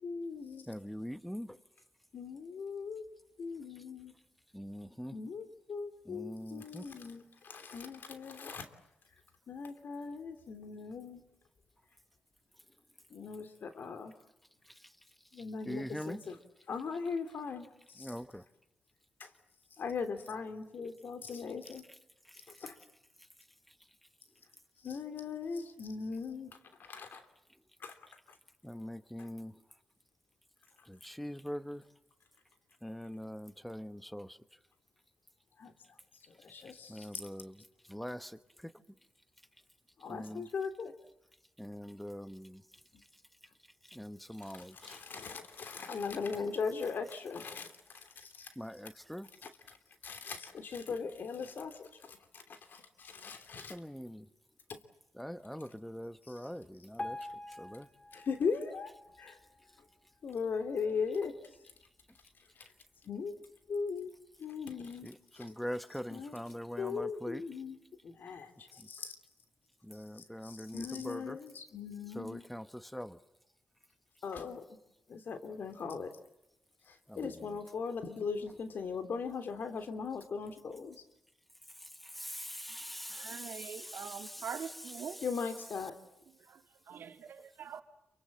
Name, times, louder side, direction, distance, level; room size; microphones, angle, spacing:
voice 1, 0.0-0.7 2.1-3.0 3.4-4.1 5.1-8.7 9.5-11.2 13.1-14.1 15.3-16.4 16.7-18.1 19.2-19.3 19.8-21.8 22.5-22.8 24.8-26.5 26.8-27.2 27.8-28.0 35.6-35.7 36.3-37.1 40.0-40.9 44.5-48.5 49.7-49.8 50.0-53.7 54.7-54.8 58.1-58.9 59.2-59.4 60.2-61.4 62.6-62.7 63.0-63.3 63.7-64.1 64.4-65.1 65.3-65.5 66.1-66.3 66.8-67.8 68.0-69.1 70.4-72.4 74.2-74.8 75.1-76.1 76.9-81.0 85.2-86.0, left 5 dB, 65° left, 3.1 m, -39 dB
voice 2, 0.7-1.6 3.7-3.8 4.5-5.2 6.0-6.9 14.6-15.0 15.3-16.2 18.0-18.5 22.2-22.6 23.2-23.3 23.7-23.8 27.5-27.6 28.6-29.6 30.8-31.9 32.8-34.6 36.6-38.7 40.1-40.5 41.6-42.6 43.0-43.1 43.8-45.1 48.5-49.3 53.7-54.3 55.1-57.9 59.3-59.4 65.0-67.4 68.8-68.9 69.8-71.4 72.1-73.2 77.1-77.5 81.7-85.2, equal, ahead, 1.2 m, -43 dB
Piano, 57.0-60.1 60.6-60.8 61.1-61.2 61.9-62.0 62.5-62.6, left 2 dB, 25° left, 2.2 m, -46 dB
voice 3, 83.1-85.2 86.4-87.8, right 7 dB, 70° right, 1.9 m, -44 dB
28.0 x 24.5 x 7.8 m
cardioid pair, 65°, 4 cm